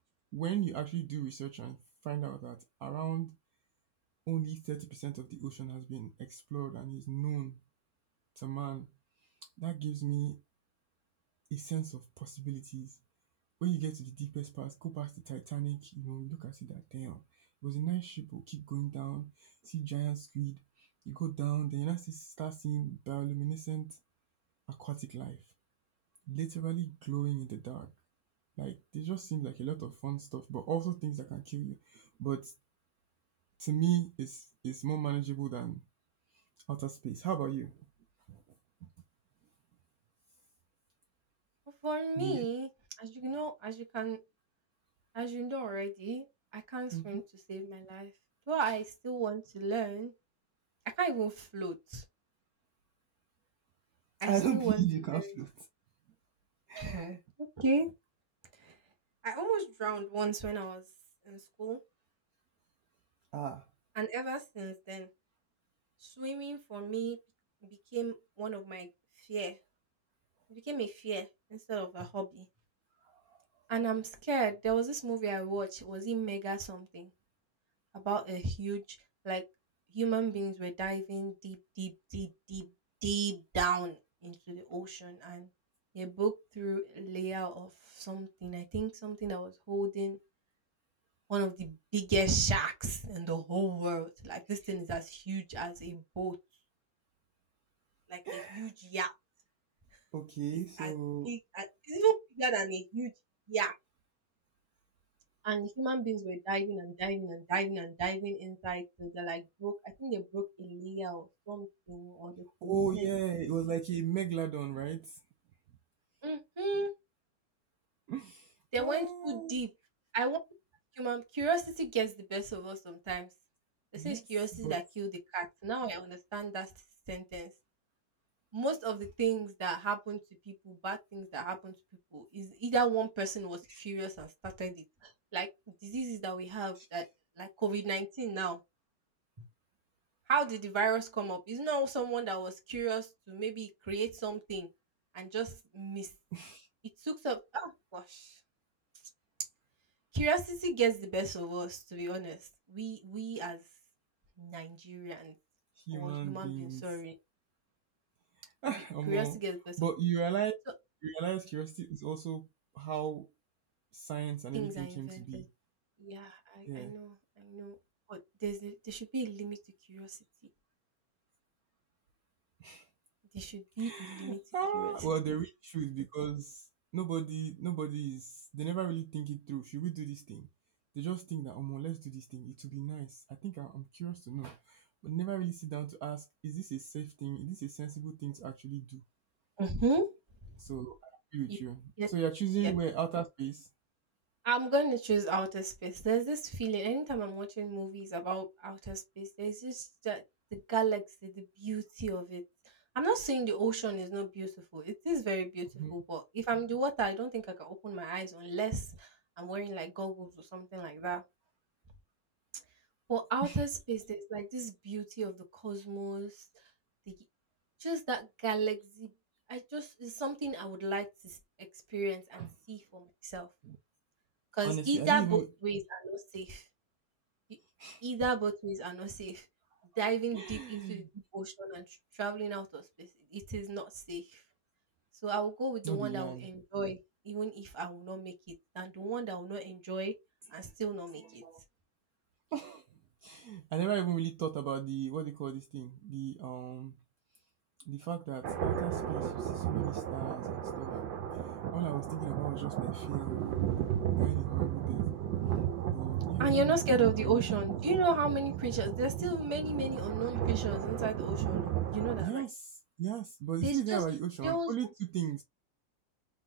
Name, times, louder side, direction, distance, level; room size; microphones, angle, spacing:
voice 1, 0.3-3.4 4.3-7.6 8.4-8.9 9.4-10.4 11.5-12.9 13.6-24.0 24.7-25.4 26.3-27.9 28.6-32.5 33.6-35.8 36.7-37.8 38.3-38.4 38.8-38.9 42.2-42.5 46.9-47.2 48.6-48.8 54.3-55.6 56.7-57.2 63.3-63.7 73.1-73.2 98.2-98.7 100.1-101.3 112.6-115.2 118.1-119.6 124.0-124.2 124.5-124.8 133.7-133.8 136.7-136.9 146.3-146.7 155.8-157.0 158.4-159.4 159.8-160.5 161.0-162.5 162.7-163.3 163.9-165.5 166.7-166.9 172.6-172.9 173.8-176.7 176.9-180.5 180.9-189.0 190.6-193.7 205.7-205.9 213.4-213.6 222.3-222.5 223.6-223.8 224.6-225.4 227.8-228.0 230.3-231.1 235.8-236.5 241.1-241.6 242.5-242.8 243.2-247.0 247.9-251.0 251.3-253.4 254.2-255.0 255.5-255.6 255.9-257.4 262.2-265.4, right 11 dB, 70° right, 0.9 m, -36 dB
voice 2, 41.8-42.7 43.0-44.2 45.1-46.2 46.5-47.2 47.5-48.1 48.5-50.1 51.0-52.0 54.2-54.8 55.1-55.3 56.8-57.2 57.6-57.9 58.6-58.7 59.2-60.8 61.2-61.8 64.0-65.1 66.0-67.2 67.9-68.9 69.3-69.6 70.5-72.5 73.7-77.1 77.9-78.8 79.2-79.4 79.9-82.7 83.0-85.5 85.9-90.2 91.3-96.3 98.1-99.1 100.8-100.9 101.2-103.1 103.5-103.7 105.4-113.1 116.2-116.9 118.7-119.7 120.1-120.4 121.0-123.3 123.9-126.7 127.1-127.5 128.5-130.2 130.5-131.7 132.1-135.5 135.8-137.0 137.4-138.6 140.3-144.7 145.1-146.1 147.0-148.4 150.1-152.4 152.7-153.6 154.4-155.3 155.9-157.1 159.1-159.7 164.5-165.4 166.0-167.7 168.1-169.6 169.9-170.2 173.3-174.4 174.7-174.9 189.6-190.1 191.5-191.6 192.0-192.1 192.6-192.7 194.4-200.2 200.5-202.4 202.9-209.1 209.4-211.2 213.1-216.4 217.1-217.2 217.8-219.1 219.5-221.4 221.9-223.5 224.6-226.6 228.0-229.4 230.0-231.1 231.3-231.8 232.2-234.4 235.2-237.0 237.2-238.3 238.7-240.1 240.5-241.4 256.4-262.4 263.6-264.0 264.4-264.7, right 4 dB, 20° right, 0.8 m, -34 dB
sound 1, 248.4-262.2, right 11 dB, 85° right, 1.5 m, -34 dB
4.1 x 3.9 x 2.7 m
omnidirectional pair, 2.0 m